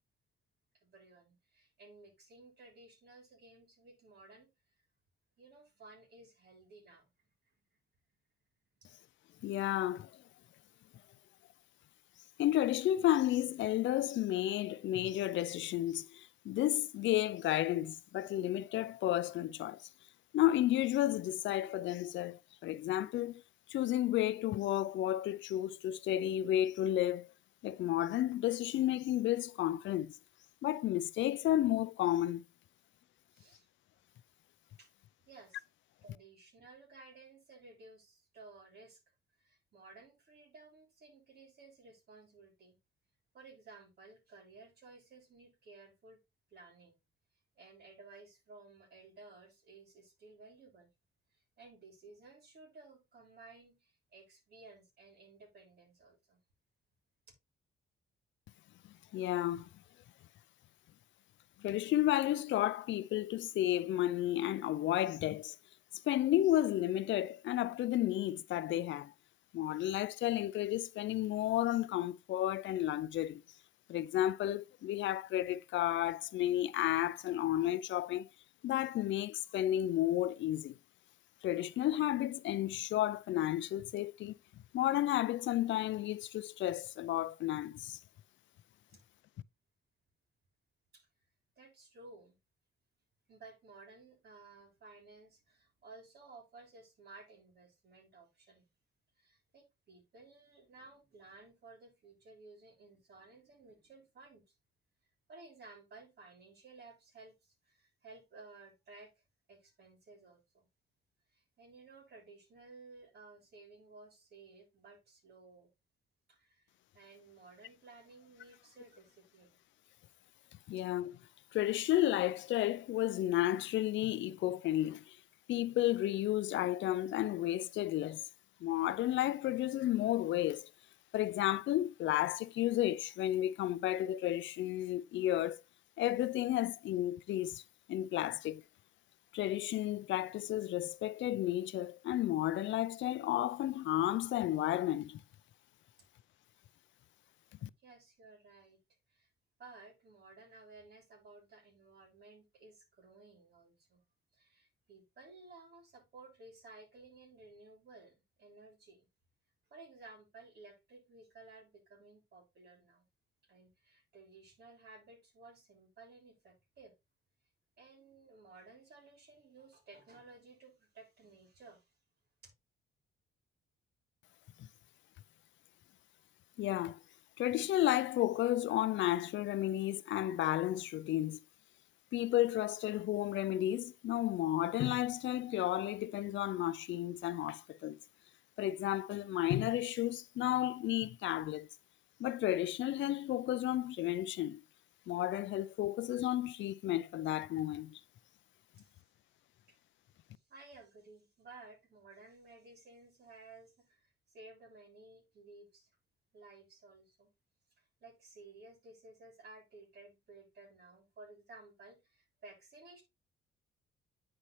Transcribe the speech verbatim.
everyone. And mixing traditional games with modern, you know, fun is healthy now. Yeah. In traditional families, elders made major decisions. This gave guidance but limited personal choice. Now, individuals decide for themselves. For example, choosing where to work, what to choose to study, where to live. Like modern decision making builds confidence, but mistakes are more common. Yes, traditional guidance reduced uh, risk. Modern freedoms increases responsibility. For example, career choices need careful planning, and advice from elders is still valuable. And decisions should uh, combine experience and independence also. Yeah. Traditional values taught people to save money and avoid debts. Spending was limited and up to the needs that they had. Modern lifestyle encourages spending more on comfort and luxury. For example, we have credit cards, many apps, and online shopping that makes spending more easy. Traditional habits ensured financial safety. Modern habits sometimes leads to stress about finance. That's true. But modern uh, finance also offers a smart investment option. Like people now plan for the future using insurance and mutual funds. For example, financial apps helps help uh, track expenses also. And you know, traditional uh, saving was safe but slow, and modern planning needs a discipline. Yeah, traditional lifestyle was naturally eco-friendly. People reused items and wasted less. Modern life produces more waste. For example, plastic usage, when we compare to the traditional years, everything has increased in plastic. Tradition practices respected nature, and modern lifestyle often harms the environment. Yes, you're right. But modern awareness about the environment is growing also. People now support recycling and renewable energy. For example, electric vehicles are becoming popular now, and traditional habits were simple and effective. And modern solutions use technology to protect nature. Yeah, traditional life focused on natural remedies and balanced routines. People trusted home remedies. Now, modern lifestyle purely depends on machines and hospitals. For example, minor issues now need tablets, but traditional health focused on prevention. Modern health focuses on treatment for that moment. I agree, but modern medicines has saved many lives, lives also. Like serious diseases are treated better now. For example, vaccination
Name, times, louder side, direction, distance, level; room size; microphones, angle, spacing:
voice 1, 0.8-4.8 5.4-7.1 8.8-8.9 33.3-33.7 34.8-34.9 35.3-35.6 36.0-42.8 43.3-46.2 46.5-47.0 47.5-50.9 51.3-56.4 88.9-89.0 90.9-91.1 91.6-92.4 93.3-98.7 99.2-104.5 105.3-109.2 109.5-110.7 111.3-115.7 116.3-116.7 116.9-119.6 147.8-148.8 149.1-149.3 149.6-154.0 154.3-159.1 159.7-163.1 163.4-166.9 167.8-171.9 198.7-199.1 199.7-199.8 200.3-205.9 206.3-207.3 207.8-213.0, right 3 dB, 55° right, 3.5 m, -56 dB
voice 2, 9.4-10.1 12.4-19.9 20.3-23.4 23.7-27.3 27.6-30.2 30.6-32.4 59.1-59.7 61.6-65.5 66.1-69.1 69.5-73.4 73.9-78.3 78.6-80.8 81.4-84.3 84.7-88.0 120.7-121.2 121.5-125.2 125.5-128.2 128.6-130.7 131.1-135.6 136.0-137.6 137.9-138.6 139.3-145.2 147.6-147.7 176.6-177.0 177.4-181.4 182.1-188.0 188.6-191.7 192.2-194.6 195.1-198.0, left 13 dB, 70° left, 0.5 m, -32 dB
9.8 x 4.3 x 3.1 m
cardioid pair, 90°, 20 cm